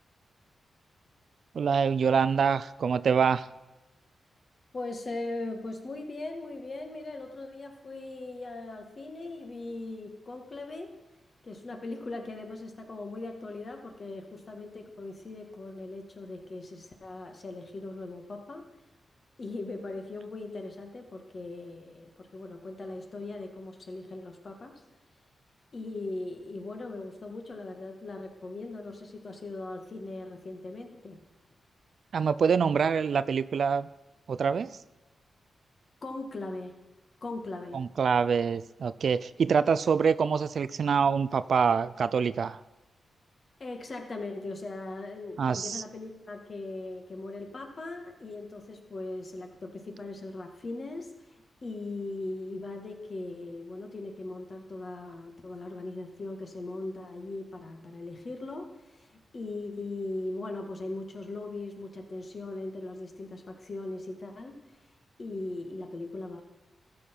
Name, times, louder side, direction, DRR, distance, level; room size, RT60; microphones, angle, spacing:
voice 1, 1.5-3.5 32.1-33.9 34.3-34.7 37.7-42.6 45.4-45.8, right 6 dB, 65° right, 16 dB, 0.4 m, -25 dB
voice 2, 4.7-10.9 11.4-18.6 19.4-24.7 25.7-31.2 36.0-36.7 37.2-37.9 43.6-64.6 65.2-66.4, left 2 dB, 50° left, 4 dB, 1.8 m, -39 dB
13.5 x 7.1 x 4.5 m, 1.0 s
cardioid pair, 70°, 0 cm